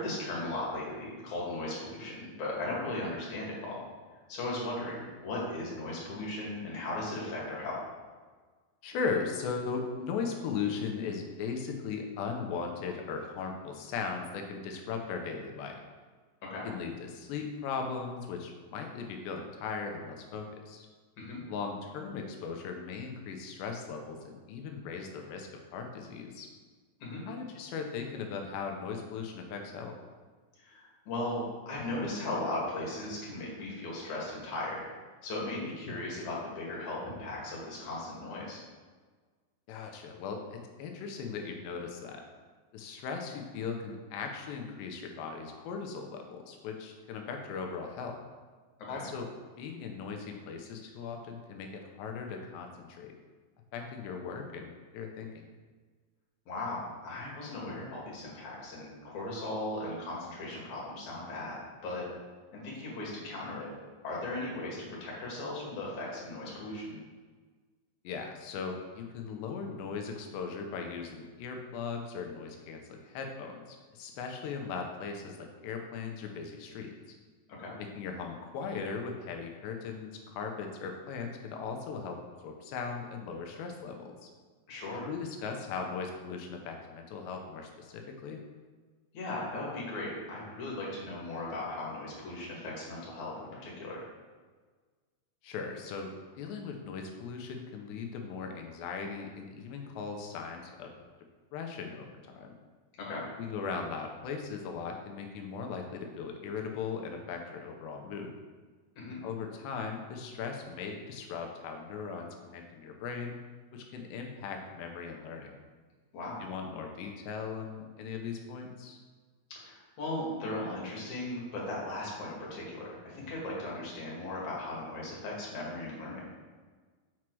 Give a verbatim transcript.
this term a lot lately called noise pollution, but I don't really understand it well. So I was wondering, what is noise pollution and how does it affect our health? Sure. So, noise pollution is basically unwanted or harmful sounds that can disrupt our daily life. It Okay. can lead to sleep problems, which might leave you feeling tired and less focused. Hmm. Long term exposure may increase stress levels and even raise the risk of heart disease. Hmm. How did you start thinking about how noise pollution affects health? Well, I've noticed how loud places can make me feel stressed and tired. So it made me curious about the bigger health impacts of this constant noise. Gotcha. Well, it's interesting that you've noticed that. The stress you feel can actually increase your body's cortisol levels, which can affect your overall health. Okay. Also, being in noisy places too often can make it harder to concentrate, affecting your work and clear thinking. Wow, I wasn't aware of all these impacts, and cortisol and concentration problems sound bad. But in thinking of ways to counter it, are there any ways to protect ourselves from the effects of noise pollution? Yeah, so you can lower noise exposure by using earplugs or noise canceling headphones, especially in loud places like airplanes or busy streets. Okay. Making your home quieter with heavy curtains, carpets, or plants can also help absorb sound and lower stress levels. Should Sure. we discuss how noise pollution affects mental health more specifically? Yeah, that would be great. I'd really like to know more about how noise pollution affects mental health in particular. Sure. So, dealing with noise pollution can lead to more anxiety and even cause signs of depression over time. Okay. Being around loud places a lot can make you more likely to feel irritable and affect your overall mood. Hmm. Over time, this stress may disrupt how neurons connect in your brain, which can impact memory and learning. Do you Wow. want more detail on any of these points? Well, they're all interesting, but that last point in particular, I think I'd like to understand more about how noise affects memory and learning.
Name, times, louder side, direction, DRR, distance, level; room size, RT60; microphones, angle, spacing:
voice 1, 0.0-3.8 4.3-7.8 16.5-16.7 21.2-21.4 27.0-27.2 30.6-34.8 35.2-38.6 48.9-49.1 56.5-62.0 62.5-63.7 64.0-67.0 77.5-77.7 84.7-85.1 89.1-94.0 103.0-103.3 109.0-109.2 116.1-116.5 119.6-126.2, left 2 dB, 50° left, -4 dB, 2.8 m, -37 dB
voice 2, 8.8-15.8 16.7-20.9 21.5-26.5 27.3-30.0 39.7-42.2 42.7-48.2 48.9-49.3 49.6-53.1 53.7-55.5 68.0-76.9 77.8-84.3 85.0-88.4 95.4-100.9 101.5-102.5 103.4-108.3 109.2-113.4 113.7-115.5 116.4-119.0, left 5 dB, 80° left, 3 dB, 2.9 m, -38 dB
7.3 x 6.1 x 4.7 m, 1.4 s
omnidirectional pair, 5.1 m